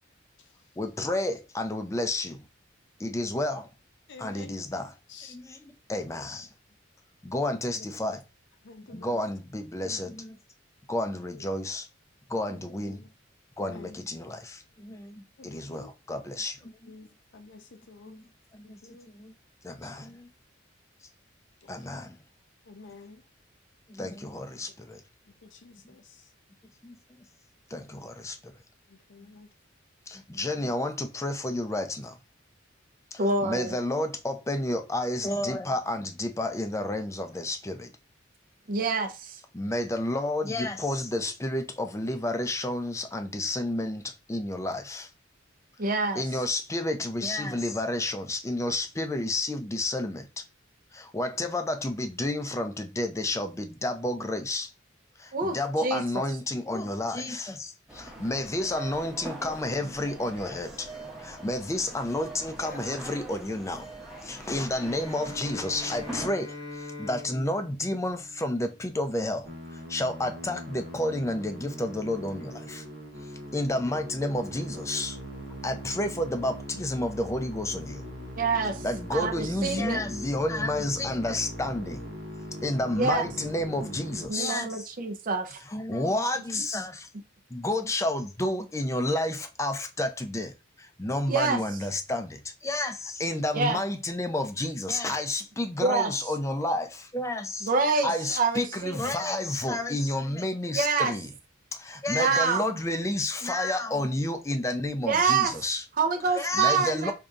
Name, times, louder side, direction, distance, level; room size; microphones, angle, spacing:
voice 1, 0.8-2.4 3.0-3.7 4.2-4.9 5.3-6.5 7.2-8.2 8.9-10.4 10.9-11.9 12.3-13.0 13.6-16.9 18.1-18.3 18.5-18.8 19.1-19.3 19.6-20.3 21.7-22.2 23.9-25.0 26.8-27.0 27.7-28.5 30.1-32.2 33.1-37.9 39.5-45.1 46.2-50.4 50.9-54.7 55.2-60.9 61.2-63.9 64.2-72.8 73.5-75.2 75.6-78.1 78.8-82.0 82.6-84.9 85.7-87.1 87.5-97.7 98.0-101.3 101.7-105.8 106.3-107.1, left 1 dB, 15° left, 0.4 m, -30 dB
voice 2, 4.1-4.6 5.1-5.4 7.7-8.1 8.6-9.2 11.3-11.4 12.6-13.1 13.6-14.0 15.4-15.9 16.9-18.2 18.6-19.1 19.8-19.9 21.6-21.7 22.7-23.2 24.6-24.7 25.4-26.2 28.0-28.1 28.9-29.5, left 3 dB, 65° left, 0.6 m, -49 dB
voice 3, 33.2-33.7 38.7-39.4 45.8-46.2 55.3-56.2 78.4-78.8 79.1-80.0 83.0-83.3 84.3-85.6 91.3-91.6 93.5-93.8 95.8-96.1 97.7-99.1 100.7-101.1 102.1-102.7 105.1-105.5 106.0-107.1, right 4 dB, 45° right, 0.5 m, -26 dB
sound 1, 57.9-66.3, right 1 dB, ahead, 0.8 m, -42 dB
Bowed string instrument, 64.7-69.1, left 2 dB, 80° left, 1.0 m, -42 dB
Musical instrument, 69.4-84.3, equal, 65° right, 1.0 m, -40 dB
5.1 x 2.7 x 2.3 m
head